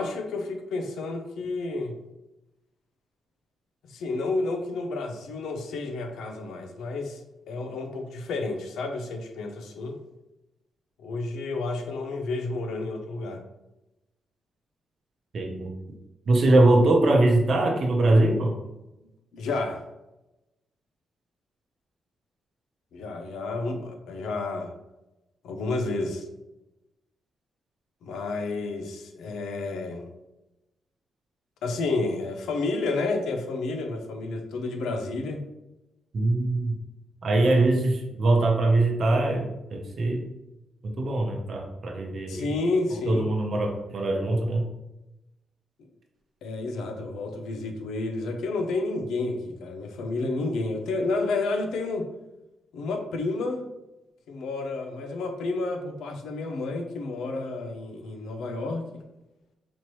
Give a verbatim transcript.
Acho que eu fico pensando que, assim, não, não que no Brasil não seja minha casa mais, mas é um, é um pouco diferente, sabe? O sentimento assim. Hoje eu acho que eu não me vejo morando em outro lugar. Sei. Você já voltou para visitar aqui no Brasil? Não? Já, já, já, um- já algumas vezes, mas é, assim, é família, né? Tem a família, minha família toda de Brasília. Hum. Aí, às vezes, voltar para visitar deve ser muito bom, né? Para para rever ali. Sim, Como todo sim, mundo mora, mora junto, né? é exato. Eu volto, visito eles. Aqui eu não tenho ninguém aqui, cara. Minha família, ninguém. Eu tenho, na verdade, eu tenho uma prima que mora, mas é uma prima por parte da minha mãe que mora em, em Nova York.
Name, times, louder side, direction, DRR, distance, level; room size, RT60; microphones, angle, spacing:
voice 1, 0.0-1.9 3.8-7.2 7.5-10.0 11.0-13.4 19.0-19.9 22.9-24.7 25.4-26.3 28.0-30.1 31.6-35.4 37.4-37.9 42.3-43.3 46.4-52.1 52.7-53.7 54.3-59.0, left 3 dB, 90° left, 5 dB, 0.5 m, -30 dB
voice 2, 15.3-15.7 16.3-18.5 36.1-36.8 37.2-40.2 40.8-42.5 43.1-44.7, right 2 dB, 50° right, 1 dB, 0.7 m, -22 dB
4.3 x 3.0 x 3.0 m, 0.97 s
cardioid pair, 135°, 0 cm